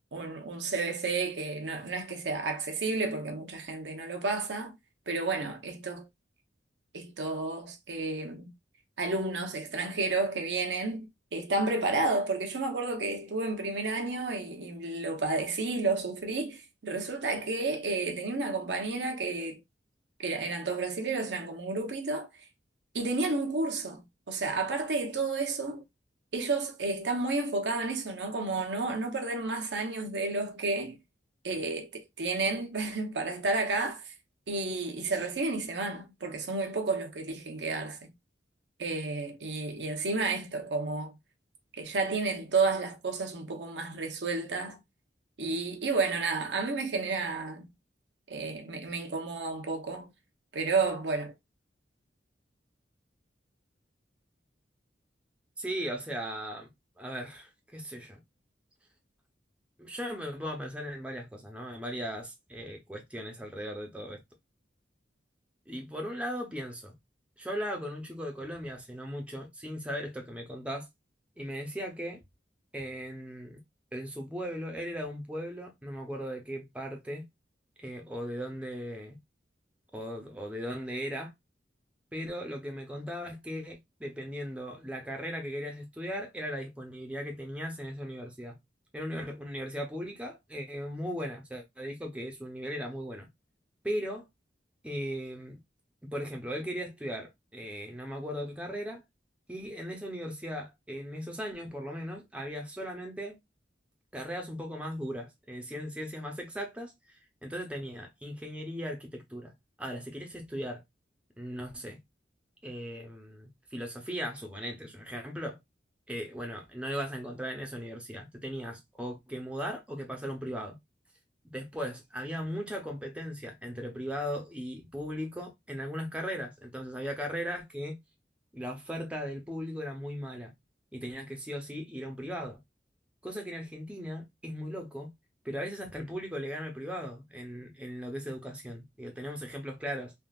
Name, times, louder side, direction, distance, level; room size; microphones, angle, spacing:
voice 1, 0.1-4.8 5.1-6.0 6.9-8.4 9.0-19.6 20.2-22.3 22.9-25.8 26.3-31.0 31.4-34.1 34.5-38.1 38.8-41.2 41.8-44.8 45.4-47.7 48.3-50.1 50.5-51.3, right 3 dB, 75° right, 0.8 m, -31 dB
voice 2, 55.6-56.7 57.0-58.2 59.8-64.2 65.7-66.9 67.4-70.9 71.4-72.2 72.7-73.6 73.9-77.2 77.8-79.2 79.9-81.3 82.1-88.6 88.9-93.3 93.8-94.3 94.8-95.6 96.0-99.0 99.5-103.4 104.1-106.9 107.4-109.5 109.8-110.8 111.4-112.0 112.6-115.6 116.1-120.8 121.4-128.0 128.5-130.5 130.9-132.6 133.2-135.1 135.4-140.1, equal, 5° right, 0.7 m, -38 dB
3.5 x 2.4 x 2.4 m
head